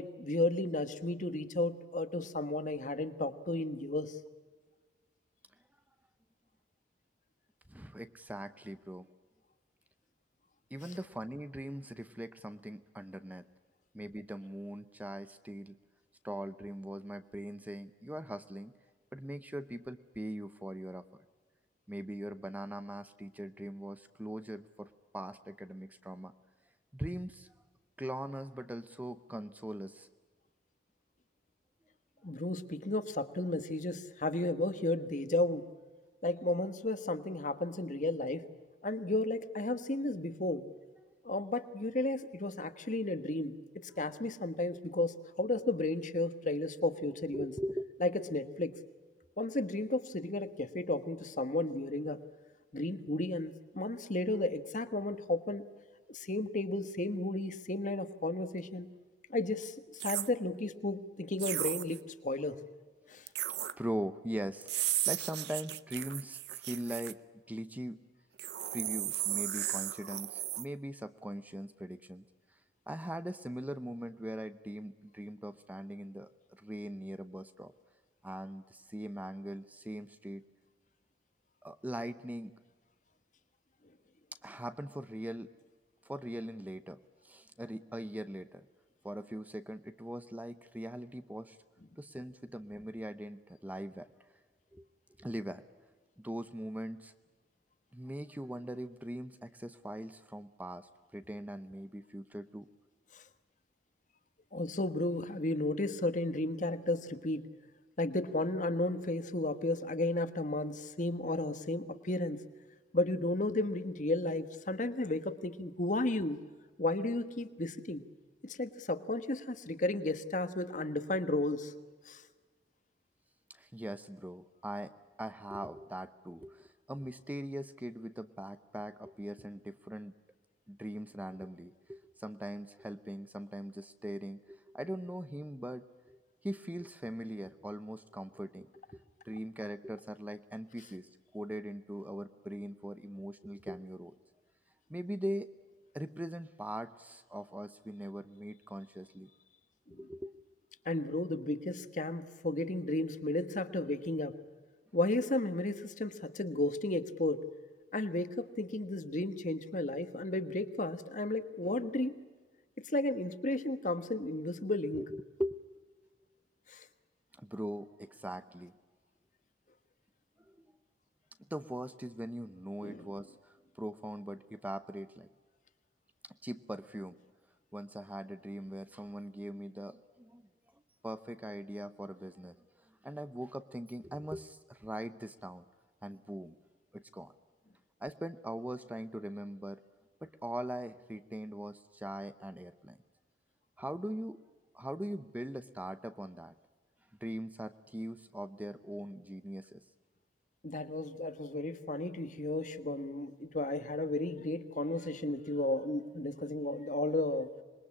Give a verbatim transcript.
weirdly nudged me to reach out uh, to someone I hadn't talked to in years. Exactly, bro. Even the funny dreams reflect something underneath. Maybe the moon, chai, steel, stall dream was my brain saying, "You are hustling, but make sure people pay you for your effort." Maybe your banana math teacher dream was closure for past academics trauma. Dreams clone us but also console us. Bro, speaking of subtle messages, have you ever heard deja vu? Like moments where something happens in real life and you're like, I have seen this before. Um, but you realize it was actually in a dream. It scares me sometimes because how does the brain share trailers for future events? Like it's Netflix. Once I dreamed of sitting at a cafe talking to someone wearing a green hoodie, and months later, the exact moment happened same table, same hoodie, same line of conversation. I just sat there looking spooked, thinking my brain leaked spoilers. Bro, yes. Like sometimes dreams feel like glitchy previews, maybe coincidence, maybe subconscious predictions. I had a similar moment where I dreamed, dreamed of standing in the rain near a bus stop and the same angle, same street, uh, lightning happened for real, for real in later, a, re- a year later. For a few seconds, it was like reality paused to sense with a memory I didn't live at. Live at. Those moments make you wonder if dreams access files from past, pretend, and maybe future too. Also, bro, have you noticed certain dream characters repeat? Like that one unknown face who appears again after months, same aura, same appearance, but you don't know them in real life. Sometimes I wake up thinking, who are you? Why do you keep visiting? It's like the subconscious has recurring guest stars with undefined roles. Yes, bro. I I have that too. A mysterious kid with a backpack appears in different dreams randomly. Sometimes helping, sometimes just staring. I don't know him, but he feels familiar, almost comforting. Dream characters are like N P Cs coded into our brain for emotional cameo roles. Maybe they represent parts of us we never meet consciously. And bro, the biggest scam forgetting dreams minutes after waking up. Why is our memory system such a ghosting expert? I'll wake up thinking this dream changed my life, and by breakfast, I'm like, what dream? It's like an inspiration comes in invisible ink. Bro, exactly. The worst is when you know it was profound but evaporate like cheap perfume. Once I had a dream where someone gave me the perfect idea for a business, and I woke up thinking I must write this down, and boom, it's gone. I spent hours trying to remember, but all I retained was chai and airplanes. How do you how do you build a startup on that? Dreams are thieves of their own geniuses. That was that was very funny to hear, Shubham. It, wa- I had a very great conversation with you, uh, discussing all, all the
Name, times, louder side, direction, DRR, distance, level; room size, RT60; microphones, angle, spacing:
voice 1, 0.0-4.2 32.2-35.6 36.2-38.4 38.8-40.6 41.2-43.6 43.8-47.5 48.0-48.7 49.4-52.2 52.7-55.7 56.1-58.9 59.3-62.6 63.1-63.3 103.1-103.2 104.5-107.4 108.0-112.4 112.9-116.4 116.8-118.0 118.4-121.7 122.0-122.2 149.9-150.1 150.8-154.3 154.9-157.5 157.9-162.2 162.8-165.0 166.7-166.9 172.8-173.0 200.6-207.5, left 2 dB, 45° left, 11 dB, 1.4 m, -33 dB
voice 2, 7.7-9.1 10.7-13.4 13.9-15.8 16.2-18.7 19.1-21.0 21.9-26.3 26.9-27.5 28.0-30.1 43.9-44.1 47.3-47.9 63.7-67.2 67.5-68.0 68.7-72.2 72.9-77.7 78.2-80.4 81.6-82.5 84.4-85.5 86.0-87.0 87.2-88.6 89.0-91.6 92.0-94.1 94.7-94.9 95.2-95.6 96.2-97.1 97.9-102.7 123.5-130.1 130.7-144.1 144.9-145.5 145.9-149.3 150.0-150.4 164.9-165.6 167.4-168.7 170.4-170.8 171.5-175.3 176.2-177.2 177.7-180.5 181.0-185.6 186.0-186.6 186.9-187.3 188.0-189.8 190.2-193.0 193.8-194.4 194.7-196.5 197.2-199.8, equal, 10° right, 11 dB, 0.7 m, -41 dB
sound 1, 59.9-60.3 61.4-62.0 63.3-63.7 64.6-67.1 68.4-70.6, right 14 dB, 65° right, 0.7 m, -35 dB
26.5 x 21.5 x 8.6 m, 1.4 s
head